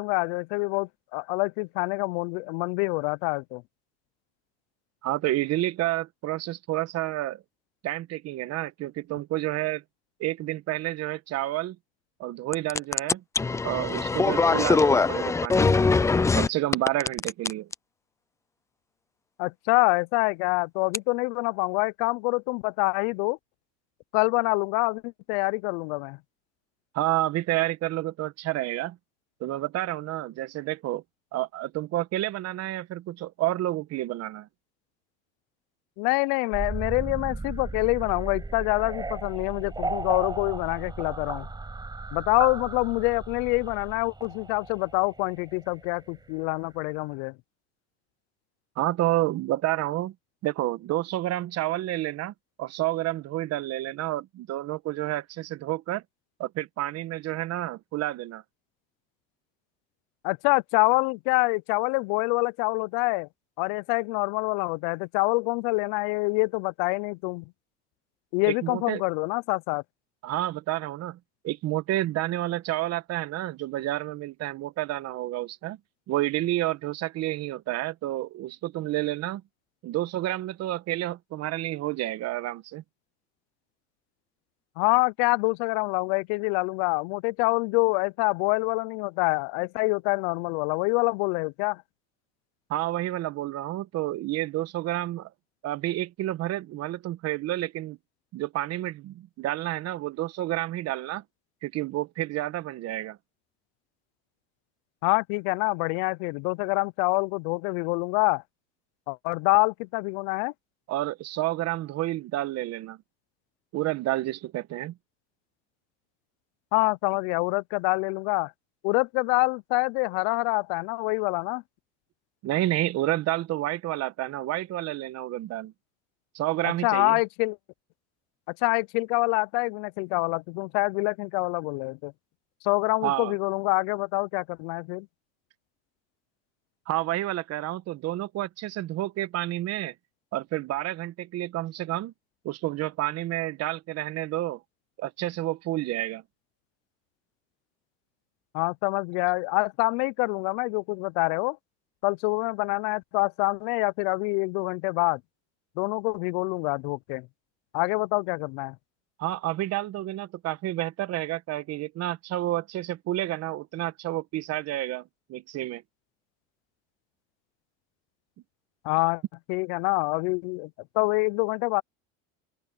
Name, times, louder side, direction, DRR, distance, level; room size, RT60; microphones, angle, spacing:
voice 1, 0.0-3.6 19.4-23.4 24.1-26.2 36.0-41.5 42.1-47.3 60.2-63.3 63.6-67.4 68.3-69.8 84.8-91.8 105.0-108.4 109.1-110.5 116.7-118.5 118.8-121.6 126.8-127.6 128.6-132.1 132.6-135.1 148.5-151.6 152.0-155.2 155.8-157.3 157.7-158.8 168.8-169.2 169.5-170.7 170.9-171.8, left 29 dB, 70° left, 0.6 m, -26 dB
voice 2, 5.0-7.4 7.8-9.8 10.2-11.8 12.2-13.2 13.6-15.8 16.3-17.7 26.9-29.0 29.4-31.0 31.3-34.5 48.8-50.1 50.4-52.3 52.6-56.0 56.4-58.4 68.5-69.0 70.2-71.2 71.4-75.8 76.1-79.4 79.8-82.8 92.7-95.3 95.6-98.0 98.3-101.2 101.6-103.2 110.9-113.0 113.7-115.0 122.4-125.7 126.3-127.2 133.0-133.3 136.9-139.9 140.3-142.1 142.4-144.6 145.0-146.2 159.2-165.8, right 15 dB, 50° right, 1.4 m, -29 dB
sound 1, 12.5-16.5 16.7-17.7 20.9-21.0, left 4 dB, 10° left, 0.4 m, -22 dB
sound 2, 36.5-46.5, right 3 dB, 15° right, 5.5 m, -35 dB
open air
supercardioid pair, 115°, 32 cm